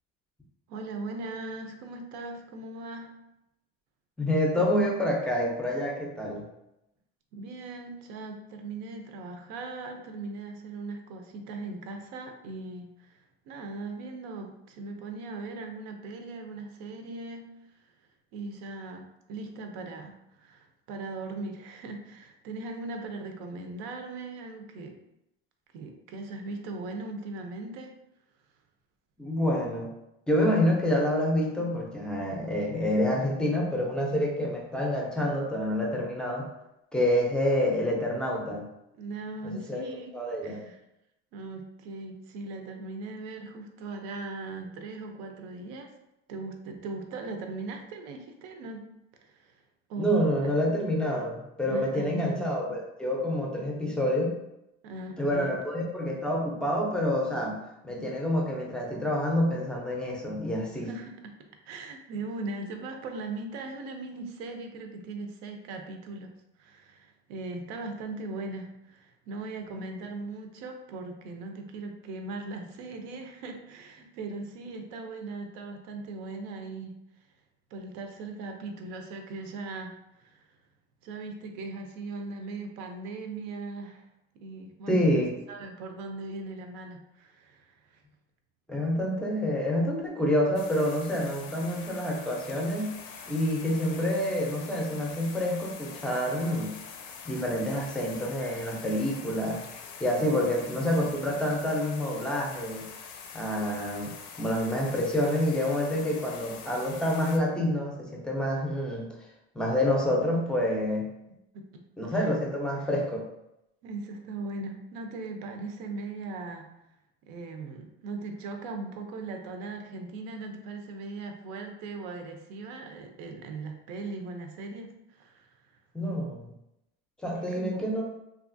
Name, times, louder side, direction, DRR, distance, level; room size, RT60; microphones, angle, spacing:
voice 1, 0.7-3.1 7.3-13.2 13.5-17.5 18.3-25.0 25.7-27.9 38.9-40.1 40.4-40.8 41.3-45.9 46.3-48.9 49.2-49.6 49.9-50.1 50.4-50.5 51.7-52.5 54.8-55.5 60.8-61.3 61.7-66.3 66.6-77.0 77.7-80.5 81.0-84.1 84.4-88.0 100.2-100.5 111.3-111.4 111.7-111.8 112.1-112.3 112.8-112.9 113.8-116.7 117.2-125.5 127.3-127.8, right 3 dB, 80° right, 4 dB, 0.6 m, -39 dB
voice 2, 4.2-6.4 29.2-29.9 30.3-36.5 36.9-38.7 39.4-39.9 40.1-40.6 50.0-54.4 55.2-57.6 57.8-60.9 84.9-85.3 88.7-92.9 93.3-96.7 97.2-99.6 100.0-102.8 103.3-104.1 104.4-109.1 109.5-111.1 112.0-113.2 125.9-126.5 127.2-128.0, left 1 dB, 5° left, -2 dB, 0.4 m, -27 dB
sound 1, 90.5-107.4, left 6 dB, 70° left, 0.5 m, -45 dB
2.9 x 2.4 x 2.5 m, 0.86 s
cardioid pair, 140°, 29 cm